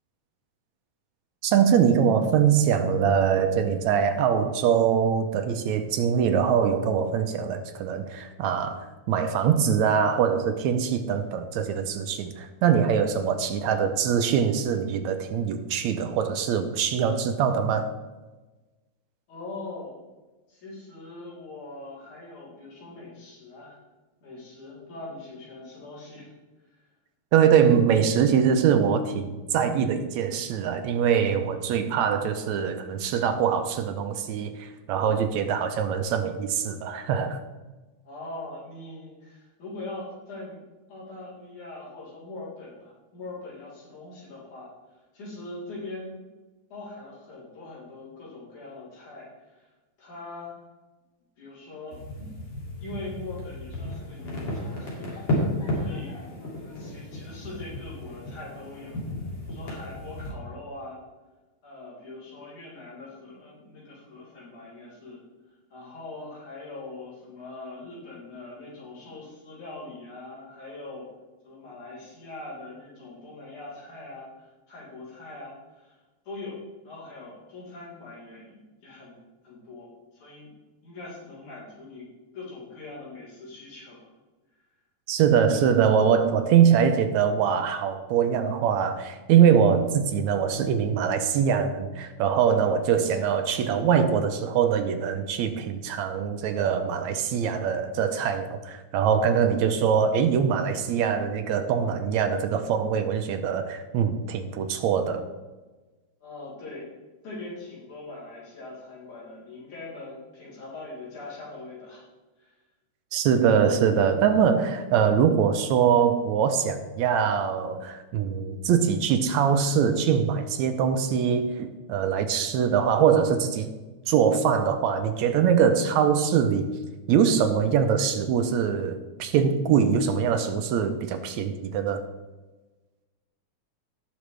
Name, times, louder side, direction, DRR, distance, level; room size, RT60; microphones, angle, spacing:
voice 1, 1.4-17.9 27.3-37.4 85.1-105.3 113.1-123.7 124.1-126.7 127.1-132.1, right 7 dB, 75° right, 8 dB, 1.9 m, -23 dB
voice 2, 19.3-20.0 20.5-23.8 24.2-26.3 26.7-26.8 38.0-40.6 40.9-46.2 46.7-49.7 50.0-50.5 51.4-52.3 52.8-55.2 55.7-56.2 56.7-59.0 59.5-61.0 61.6-65.2 65.7-71.1 71.4-76.6 76.8-79.2 79.4-80.5 80.8-82.1 82.3-84.1 106.2-106.9 107.2-112.1 112.4-112.6, left 2 dB, 75° left, -7 dB, 5.0 m, -42 dB
crackle fx, 51.9-60.3, left 1 dB, 50° left, 3.1 m, -33 dB
18.0 x 6.2 x 3.3 m, 1.2 s
omnidirectional pair, 3.5 m